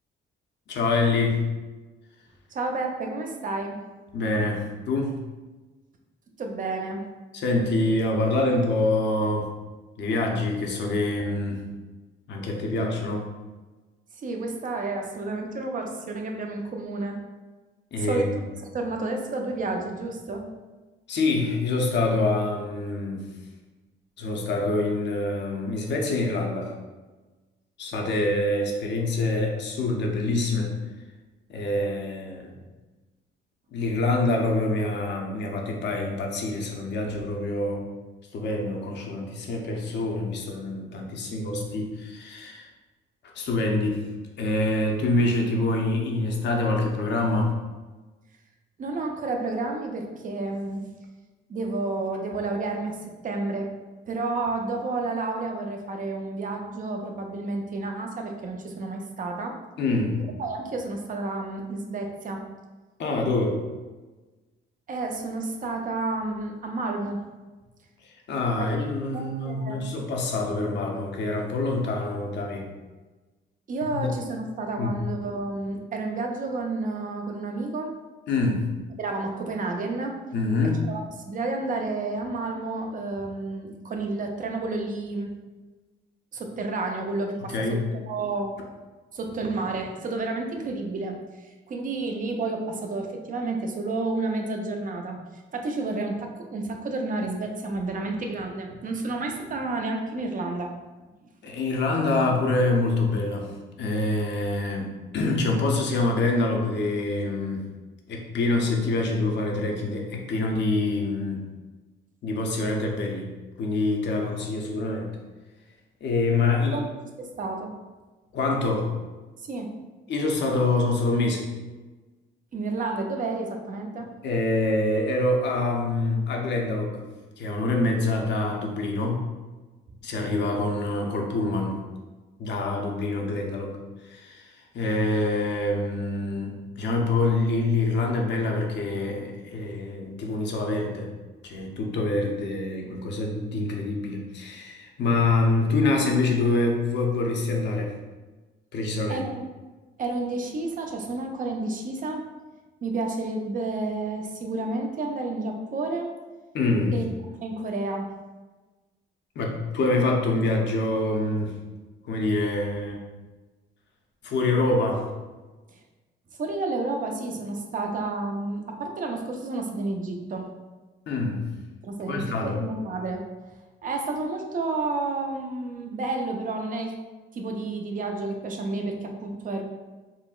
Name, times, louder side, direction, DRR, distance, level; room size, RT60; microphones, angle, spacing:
voice 1, 0.7-1.4 4.1-5.2 7.3-9.5 10.0-11.7 12.3-13.3 17.9-18.3 21.1-23.3 24.2-26.7 27.8-30.7 31.5-32.5 33.7-37.9 38.3-42.7 43.2-44.1 44.4-47.5 59.8-60.2 63.0-63.6 68.0-72.7 73.9-74.1 74.8-75.0 78.3-78.7 80.3-80.8 87.5-87.8 101.4-107.7 108.1-111.5 112.2-115.1 116.0-116.8 118.3-118.9 120.1-121.5 124.2-127.0 127.4-129.2 130.0-131.9 132.4-133.8 134.0-141.1 141.4-147.9 148.7-149.2 156.5-157.0 159.4-161.6 162.0-163.0 164.2-165.0 171.1-171.5 172.1-172.6, left 2 dB, 60° left, 1 dB, 0.6 m, -26 dB
voice 2, 2.5-3.8 6.4-7.0 14.2-17.2 18.0-20.5 48.8-50.8 51.5-53.7 54.1-59.6 60.4-62.4 64.9-67.2 68.6-68.7 69.1-69.8 73.7-77.9 79.0-80.1 80.9-81.0 81.3-85.3 86.3-87.5 88.1-88.5 89.1-95.2 95.5-100.7 116.5-116.9 117.2-117.7 119.5-119.7 122.5-124.1 149.1-149.4 150.0-152.2 152.8-156.1 156.9-157.1 157.4-158.1 166.4-170.5 171.8-173.2 173.8-176.9 177.3-179.6, right 3 dB, 45° right, 3 dB, 0.5 m, -30 dB
3.8 x 2.1 x 2.4 m, 1.2 s
cardioid pair, 90°, 20 cm